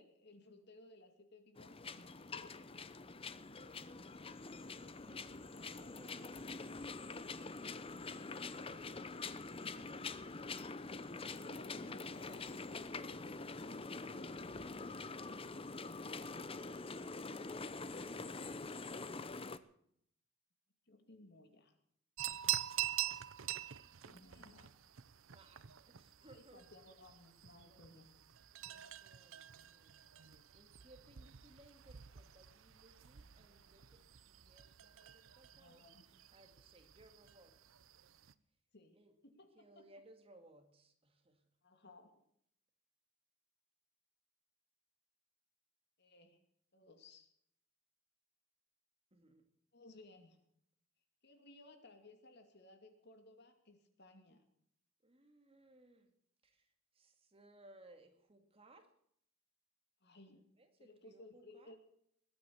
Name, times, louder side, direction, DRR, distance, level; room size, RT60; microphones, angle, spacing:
voice 1, 0.0-2.7 9.4-10.1 11.3-15.5 20.9-21.8 24.0-24.7 26.2-28.1 35.5-36.0 38.7-39.0 39.2-39.5 41.6-42.1 46.0-46.4 46.7-47.3 49.7-50.4 51.2-54.4 60.0-60.4 60.8-61.8, left 2 dB, 55° left, 6 dB, 2.5 m, -60 dB
sound 1, 1.5-19.6, left 3 dB, 25° left, 0.7 m, -45 dB
voice 2, 4.6-6.6 16.2-17.0 25.3-26.6 27.5-28.1 28.6-34.0 34.2-37.5 38.9-39.1 39.6-41.4 49.1-49.5 55.0-56.1 56.4-58.9 60.6-61.7, right 1 dB, 30° right, 6 dB, 2.2 m, -65 dB
sound 2, 22.2-38.3, right 12 dB, 70° right, 0.7 m, -46 dB
21.0 x 9.1 x 7.0 m, 0.69 s
head